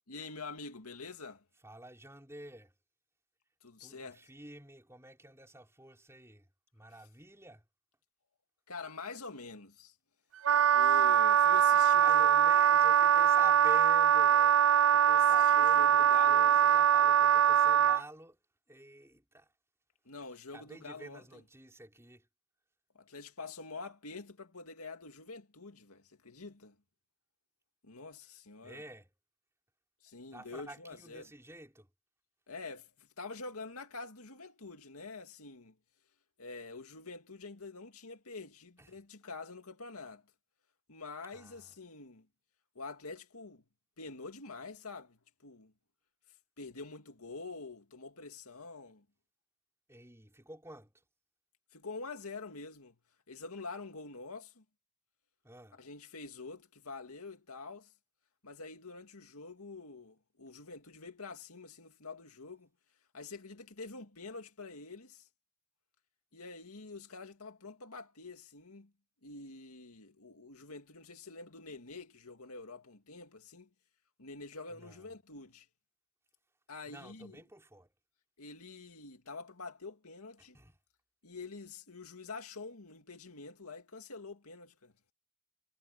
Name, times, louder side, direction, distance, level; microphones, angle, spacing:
voice 1, 0.1-1.4 3.6-4.2 8.7-10.0 10.7-12.4 15.1-16.8 20.0-21.4 22.9-26.8 27.8-28.8 30.0-31.3 32.5-35.8 36.4-40.3 40.9-42.3 42.7-43.6 44.0-45.7 46.6-49.1 51.7-53.0 53.3-54.6 55.8-57.9 58.4-62.7 63.1-65.3 66.3-68.9 69.2-73.7 74.2-75.7 76.7-77.4 78.4-80.6 81.2-85.1, left 3 dB, 85° left, 2.3 m, -46 dB
voice 2, 1.6-2.7 3.8-7.7 12.0-14.6 14.8-18.4 18.7-19.5 20.5-22.3 28.6-29.1 30.3-31.9 38.8-39.0 41.3-41.7 49.9-51.0 55.4-55.8 74.7-75.1 76.9-77.9 80.4-80.8, right 1 dB, 10° right, 5.0 m, -50 dB
Wind instrument woodwind instrument, 10.4-18.0, right 9 dB, 60° right, 0.4 m, -23 dB
head